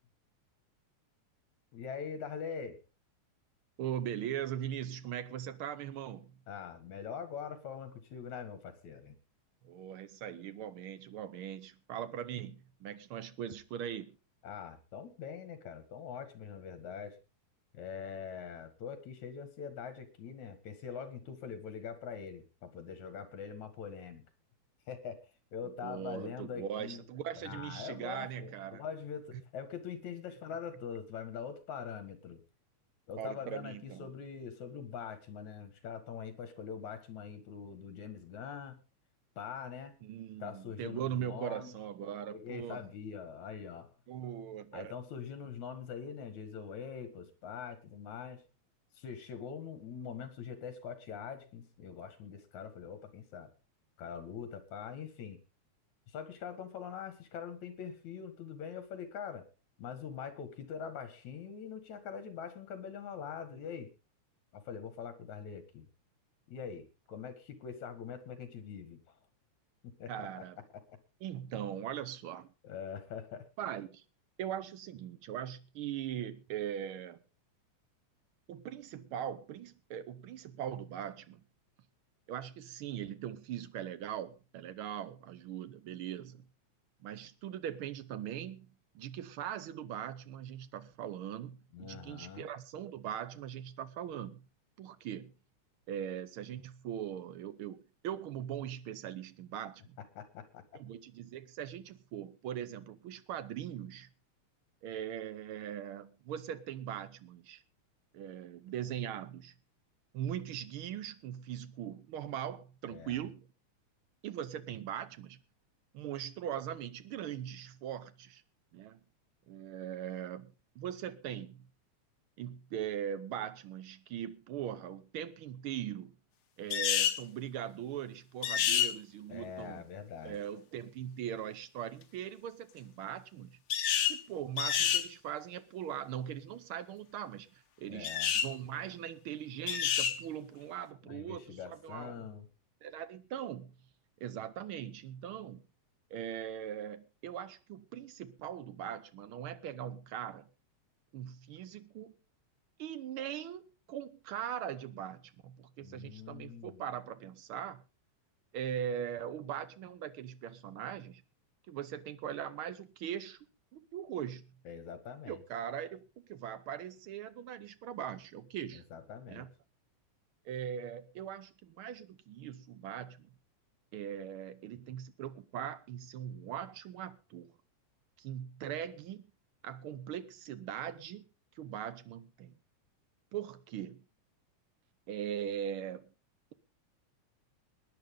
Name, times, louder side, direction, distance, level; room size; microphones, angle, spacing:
voice 1, 1.7-2.8 6.5-9.2 14.4-17.2 17.7-24.2 24.9-25.2 25.5-27.1 27.4-32.4 33.1-38.8 39.4-39.9 40.4-41.7 42.3-43.9 44.7-48.4 49.0-53.5 54.0-55.4 56.1-59.4 59.8-63.9 64.5-65.9 66.5-69.2 70.0-70.3 72.6-73.5 91.7-92.5 100.2-100.6 112.9-113.2 129.3-130.4 137.9-138.3 141.1-142.5 155.8-156.8 164.6-165.4 168.7-169.5, left 7 dB, 70° left, 3.2 m, -43 dB
voice 2, 3.8-6.4 9.6-14.2 25.8-28.8 33.2-34.1 40.0-42.8 44.1-44.9 70.1-70.6 71.2-72.5 73.6-74.0 74.4-77.2 78.5-81.4 82.3-86.5 87.0-88.7 88.9-94.4 94.8-95.3 95.9-97.8 98.0-100.0 100.7-104.1 104.8-107.6 108.1-109.5 110.1-113.5 114.2-115.4 115.9-118.4 118.7-119.0 119.5-121.7 122.4-126.1 126.6-129.8 130.2-133.6 134.1-142.3 142.8-143.7 144.2-145.6 146.1-150.5 151.1-152.1 152.8-153.6 153.9-157.8 158.5-161.2 161.7-163.4 163.7-164.5 165.2-168.8 169.3-169.5 170.4-173.3 173.9-177.5 178.2-179.2 179.6-181.2 181.5-182.5 183.3-184.0 185.1-186.1, right 10 dB, 70° right, 1.2 m, -40 dB
sound 1, 126.7-127.2 128.4-128.9 133.7-134.2 134.6-135.0 138.0-138.5 139.7-140.2, left 9 dB, 55° left, 1.7 m, -28 dB
21.0 x 10.5 x 3.7 m
omnidirectional pair, 3.4 m